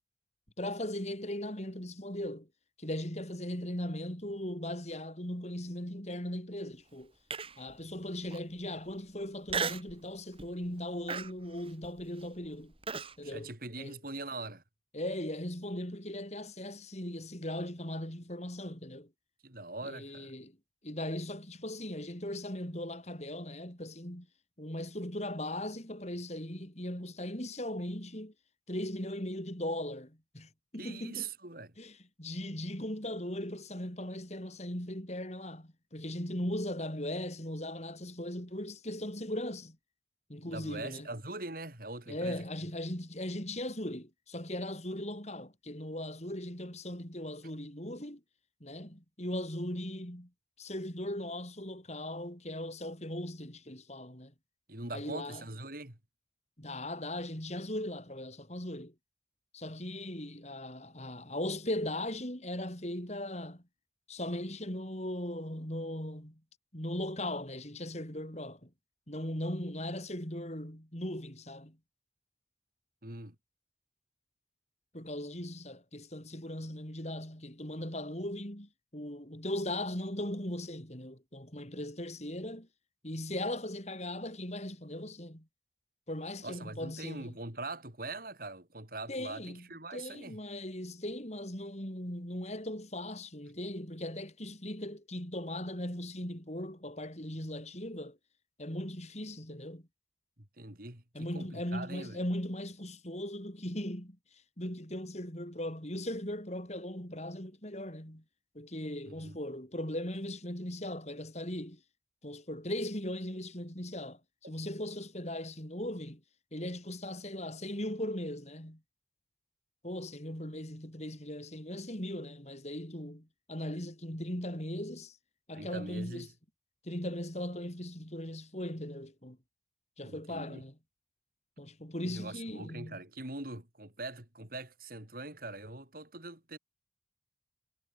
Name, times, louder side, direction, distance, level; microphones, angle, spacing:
voice 1, 0.6-2.5 2.8-7.1 7.6-12.7 13.2-13.5 13.8-14.0 14.9-19.1 19.8-20.6 20.8-24.3 24.6-28.3 28.7-31.3 31.8-39.8 40.3-41.1 42.1-48.2 48.6-50.3 50.6-54.3 54.9-55.4 56.6-58.9 59.5-63.6 64.1-66.4 66.7-68.7 69.1-71.8 74.9-82.7 83.0-85.5 86.1-87.3 89.1-89.7 89.9-98.2 98.6-99.8 101.1-104.2 104.6-108.2 108.5-111.8 112.2-116.2 116.5-118.8 119.8-125.2 125.5-126.3 126.8-129.4 130.0-130.7 131.6-133.0, left 1 dB, 40° left, 5.8 m, -38 dB
Human voice, 7.3-7.7 8.3-8.4 9.5-10.0 10.4-10.7 11.1-13.1, right 5 dB, 30° right, 5.1 m, -36 dB
voice 2, 13.2-14.6 19.4-20.3 30.8-31.7 40.4-42.4 54.7-56.0 73.0-73.4 86.4-90.4 100.6-102.3 109.2-109.4 114.4-114.6 125.5-126.3 130.1-130.6 132.0-136.6, right 2 dB, 55° right, 5.2 m, -42 dB
head